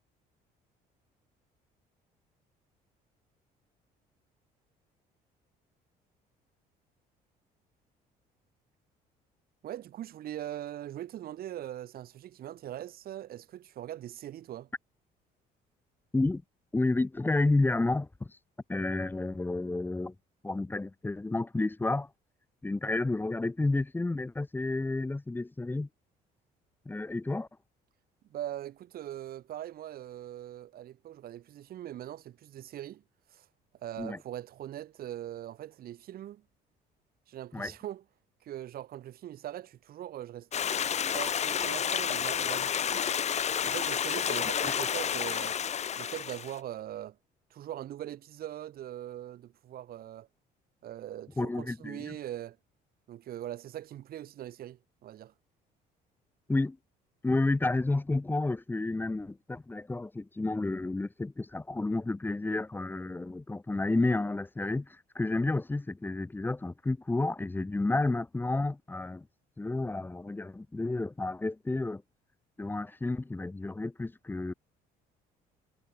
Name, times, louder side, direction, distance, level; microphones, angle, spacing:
voice 1, 9.6-14.7 28.3-33.0 33.3-33.5 33.8-36.4 37.3-38.0 38.4-40.5 41.1-43.2 43.6-45.6 46.0-47.2 47.5-50.3 50.8-52.6 53.1-55.3, right 12 dB, 60° right, 2.7 m, -41 dB
voice 2, 16.7-18.3 18.7-20.1 20.4-22.1 22.6-25.9 26.9-27.5 34.0-34.2 37.5-37.7 44.7-44.8 51.4-52.2 56.5-56.8 57.2-69.3 69.6-72.0 72.6-74.5, left 2 dB, 10° left, 0.8 m, -31 dB
Stream, 40.5-46.6, left 8 dB, 40° left, 1.3 m, -30 dB
cardioid pair, 110°, 17 cm